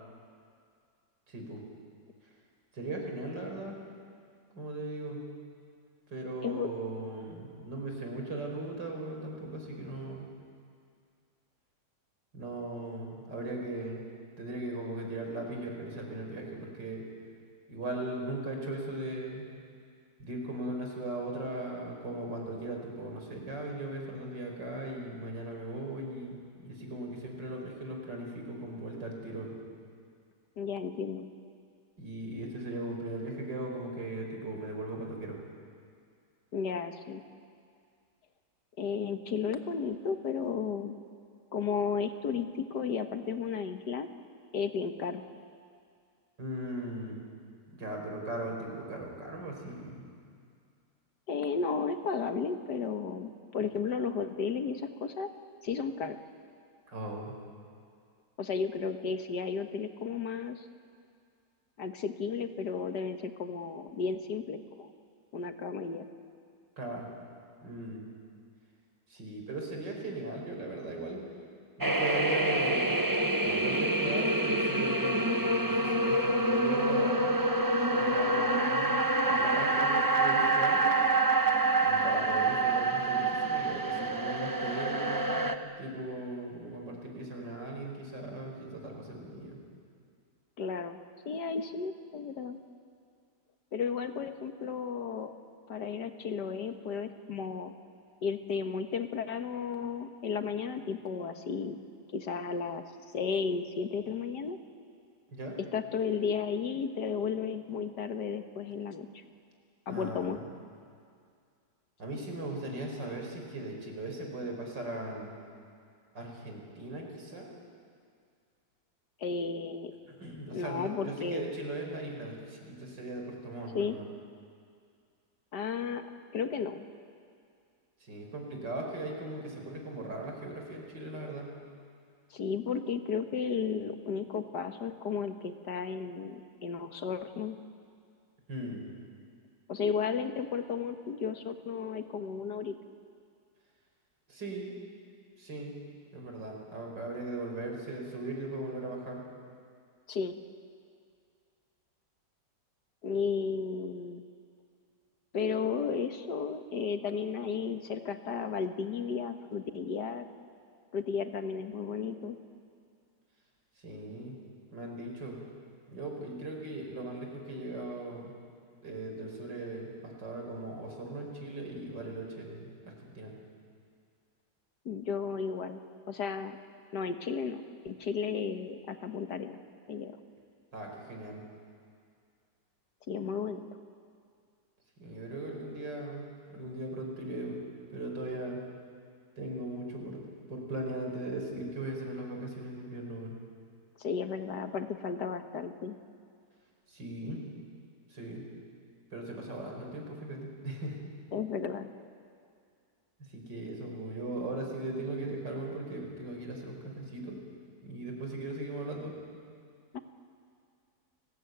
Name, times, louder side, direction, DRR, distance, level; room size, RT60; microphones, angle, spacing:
voice 1, 1.3-1.6 2.7-3.8 4.5-5.2 6.1-10.3 12.3-14.0 14.4-17.0 17.7-19.5 20.2-29.5 32.0-35.4 46.4-47.2 47.7-50.0 56.9-57.3 66.8-67.0 67.6-68.0 69.1-71.2 71.8-73.0 73.4-77.4 77.9-80.8 81.8-89.6 105.3-105.6 109.9-110.4 112.0-115.3 116.1-117.5 120.1-124.1 128.0-131.5 138.5-138.9 144.3-144.7 145.4-145.8 146.1-149.2 163.8-164.4 164.7-165.4 165.9-168.3 168.8-173.3 180.7-181.4 185.0-187.6 187.9-188.6 189.4-190.2 190.5-193.3 196.9-197.4 198.1-198.4 199.1-201.0 203.2-207.4 207.8-209.2, right 2 dB, 90° right, 1 dB, 5.5 m, -38 dB
voice 2, 30.6-31.2 36.5-37.2 38.8-41.0 41.5-44.1 44.5-45.3 51.3-55.3 55.6-56.2 58.4-60.7 61.8-64.9 65.3-66.1 90.6-91.0 91.3-92.6 93.7-95.3 95.7-97.7 98.2-101.8 102.1-102.8 103.1-104.6 105.7-109.2 109.9-110.4 119.2-119.9 120.5-121.5 123.7-124.0 125.5-126.1 126.3-126.8 132.3-137.6 139.7-142.8 150.1-150.4 153.0-154.2 155.3-160.3 160.9-162.4 174.9-175.8 176.1-176.6 176.9-179.6 179.9-180.2 183.1-183.6 194.0-196.0 201.3-201.9 209.9-210.0, left 6 dB, 70° left, 8 dB, 2.0 m, -34 dB
sound 1, 71.8-85.6, right 2 dB, 15° right, 0.8 m, -27 dB
29.5 x 20.0 x 9.3 m, 2.2 s
omnidirectional pair, 1.9 m